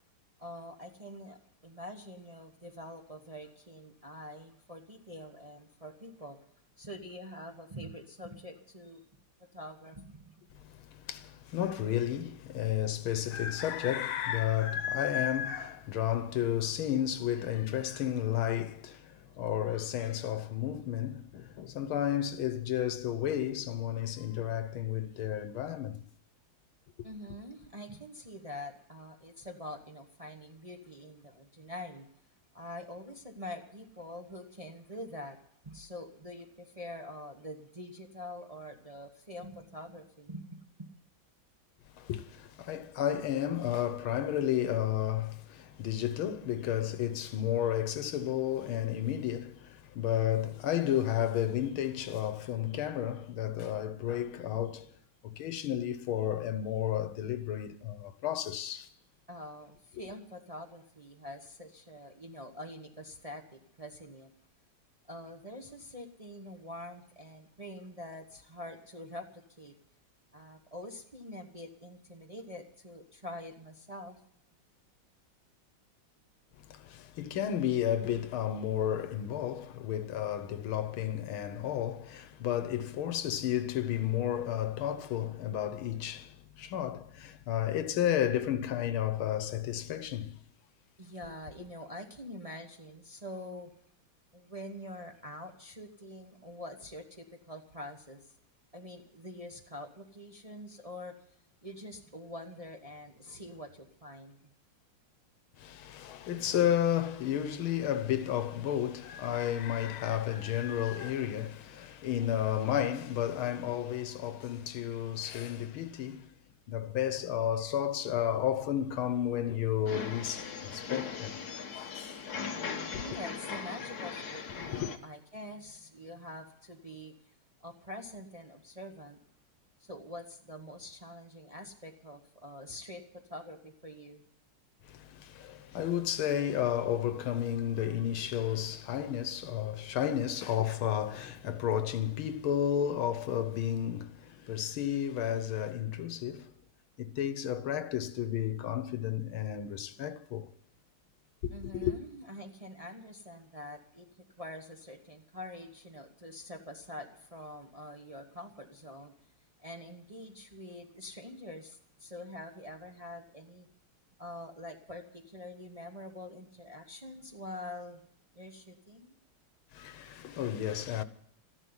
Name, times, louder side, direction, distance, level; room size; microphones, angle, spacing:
voice 1, 0.4-6.4 6.8-9.0 9.4-10.4 27.0-32.1 32.5-35.4 35.6-40.9 59.3-64.3 65.1-69.8 70.3-74.2 91.0-93.7 94.3-98.3 98.7-101.3 101.6-104.4 122.3-127.1 127.6-129.2 129.8-134.3 151.5-154.1 154.4-159.1 159.6-163.7 164.2-168.0 168.3-169.1, left 1 dB, 25° right, 0.9 m, -45 dB
voice 2, 10.6-26.0 42.0-54.9 55.2-58.9 76.7-90.4 105.6-116.3 116.7-121.4 121.7-122.2 124.6-124.9 134.8-146.5 147.0-150.5 151.4-151.9 169.7-171.0, left 11 dB, 85° left, 1.8 m, -32 dB
sound 1, 119.9-125.0, left 6 dB, 55° left, 1.6 m, -39 dB
13.5 x 11.0 x 9.7 m
omnidirectional pair, 2.2 m